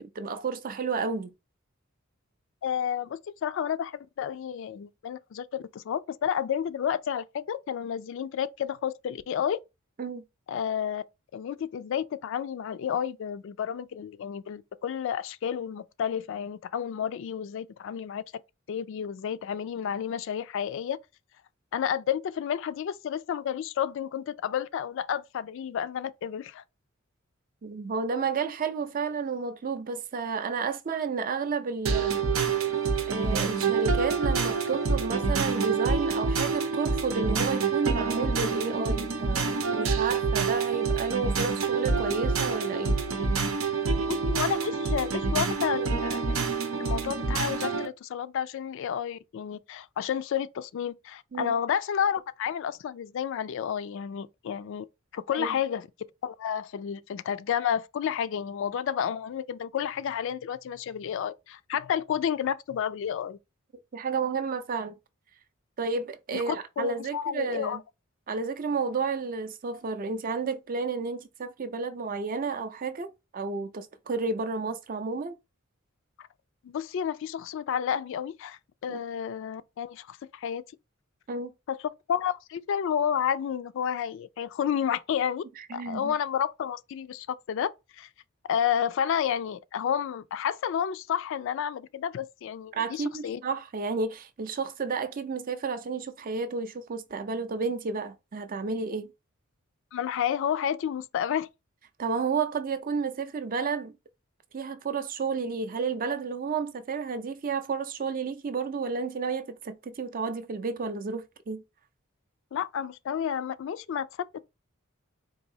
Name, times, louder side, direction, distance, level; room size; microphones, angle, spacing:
voice 1, 0.0-1.3 10.0-10.2 27.6-32.2 33.1-43.0 51.3-51.5 55.3-55.5 63.9-64.9 65.8-67.8 68.3-75.4 78.9-79.0 81.3-81.5 85.7-86.1 92.7-99.1 102.0-103.9 104.5-111.6, right 4 dB, 45° right, 0.4 m, -31 dB
voice 2, 2.6-9.6 10.5-11.0 11.3-18.2 18.7-21.0 21.7-26.6 44.1-46.4 46.8-54.8 55.1-55.9 56.2-63.4 66.3-67.8 76.2-76.3 76.6-80.6 81.7-85.4 85.7-88.1 88.5-93.4 99.9-101.5 112.5-114.4, left 8 dB, 65° left, 0.3 m, -31 dB
sound 1, 31.9-47.9, right 4 dB, 85° right, 0.8 m, -27 dB
4.0 x 2.6 x 2.7 m
head